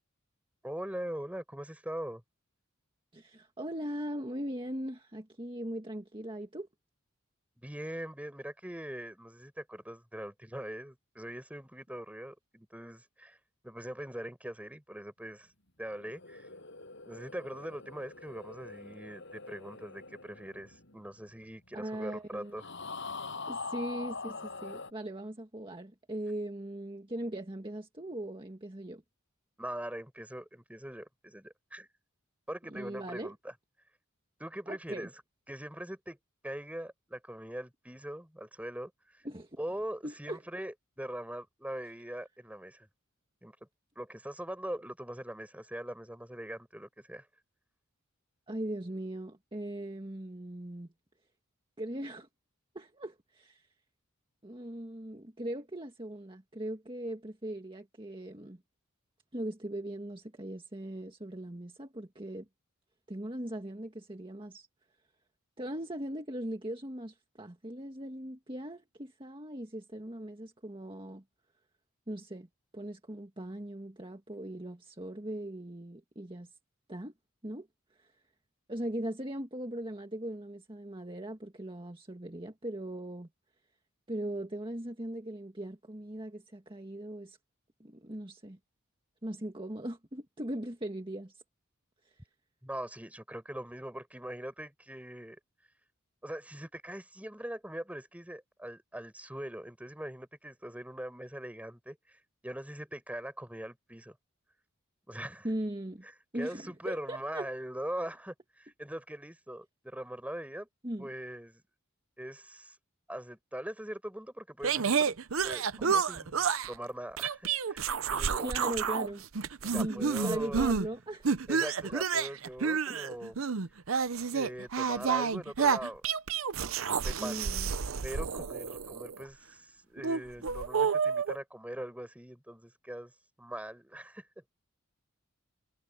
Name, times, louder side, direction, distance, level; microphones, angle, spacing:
voice 1, 0.6-2.2 7.6-13.4 13.6-15.5 15.8-16.5 17.1-22.7 29.6-31.9 32.5-33.5 34.4-35.1 35.5-36.2 36.4-39.2 39.6-42.9 43.4-43.6 44.0-47.3 92.6-95.4 96.2-104.2 105.1-105.5 106.0-110.7 111.0-111.6 112.2-112.8 113.1-118.4 119.6-120.8 121.5-123.4 124.3-126.0 126.6-127.5 128.0-133.1 133.4-134.4, right 1 dB, 5° right, 5.3 m, -42 dB
voice 2, 3.1-6.7 21.7-22.5 23.5-29.0 32.7-33.3 34.7-35.1 39.2-39.5 40.0-40.4 48.5-50.9 51.8-52.3 52.8-53.7 54.4-58.6 59.3-62.5 63.1-64.7 65.6-71.2 72.1-72.5 72.7-76.5 76.9-77.1 77.4-77.7 78.0-78.1 78.7-83.3 84.1-87.4 87.8-88.6 89.2-91.4 92.1-92.2 105.4-106.1 106.3-107.5 110.8-111.1 115.8-116.0 118.4-119.2 119.7-121.4 121.6-121.7 122.9-123.0 127.2-127.7, right 1 dB, 25° right, 1.8 m, -39 dB
sound 1, 15.9-21.5 22.6-24.9, left 4 dB, 60° left, 8.0 m, -43 dB
sound 2, 114.6-116.7 117.2-119.1 119.3-120.9 121.2-129.2 130.0-131.4, right 6 dB, 75° right, 0.7 m, -30 dB
head